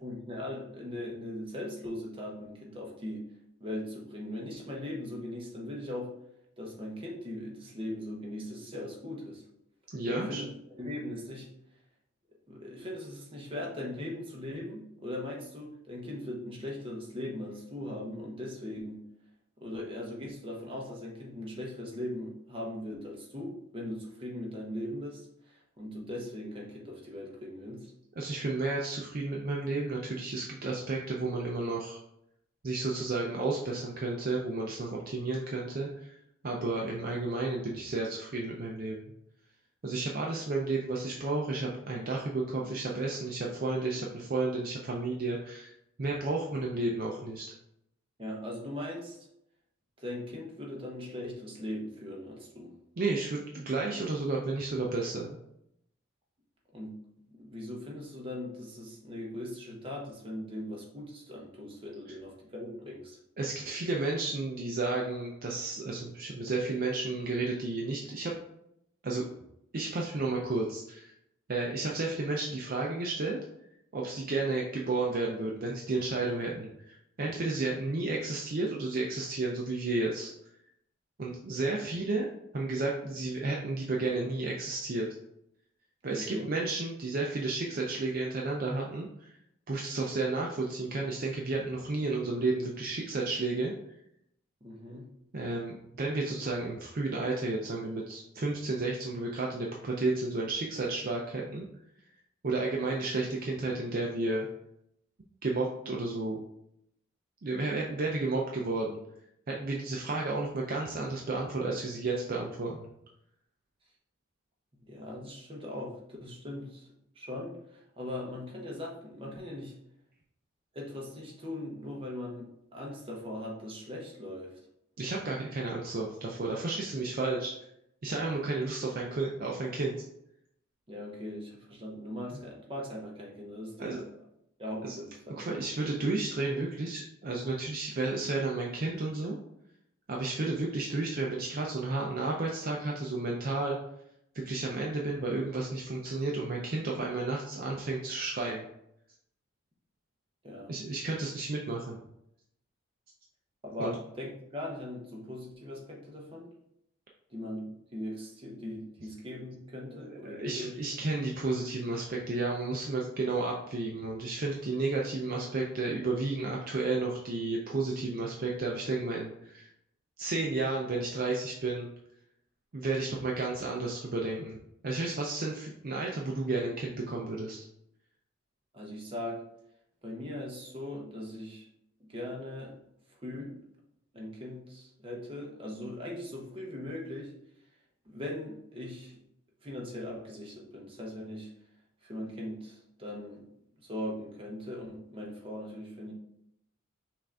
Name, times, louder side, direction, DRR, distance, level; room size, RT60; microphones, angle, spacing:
voice 1, 0.0-3.3 3.6-6.2 6.6-9.4 10.0-10.5 10.7-11.5 12.5-19.0 19.6-27.9 48.2-49.2 50.0-52.7 56.7-56.9 57.3-63.2 86.1-86.5 94.6-95.1 114.8-116.9 117.1-119.8 120.7-124.6 130.9-134.1 134.6-135.4 150.4-150.7 153.6-156.5 157.3-161.0 178.7-179.4 180.0-181.7 182.0-182.8 183.2-183.6 184.1-187.3 188.0-189.2 189.6-191.5 192.0-193.5 193.8-196.1, left 1 dB, 25° right, -2 dB, 0.9 m, -40 dB
voice 2, 9.9-10.4 28.2-32.0 32.6-36.2 36.4-39.1 39.8-45.7 46.0-47.5 53.0-55.4 63.4-68.3 69.0-69.3 69.7-71.1 71.5-73.4 73.9-80.3 81.2-82.3 82.5-85.1 86.0-89.4 89.7-94.0 95.3-101.7 102.4-104.5 105.4-106.4 107.4-109.0 109.5-112.9 125.0-127.5 128.0-130.0 133.8-134.0 134.8-135.0 135.3-139.4 140.1-143.8 144.3-148.6 150.7-152.0 153.8-153.9 159.9-169.7 170.2-171.9 172.7-177.7, right 3 dB, 45° right, -1 dB, 0.5 m, -32 dB
5.8 x 2.5 x 3.4 m, 0.77 s
head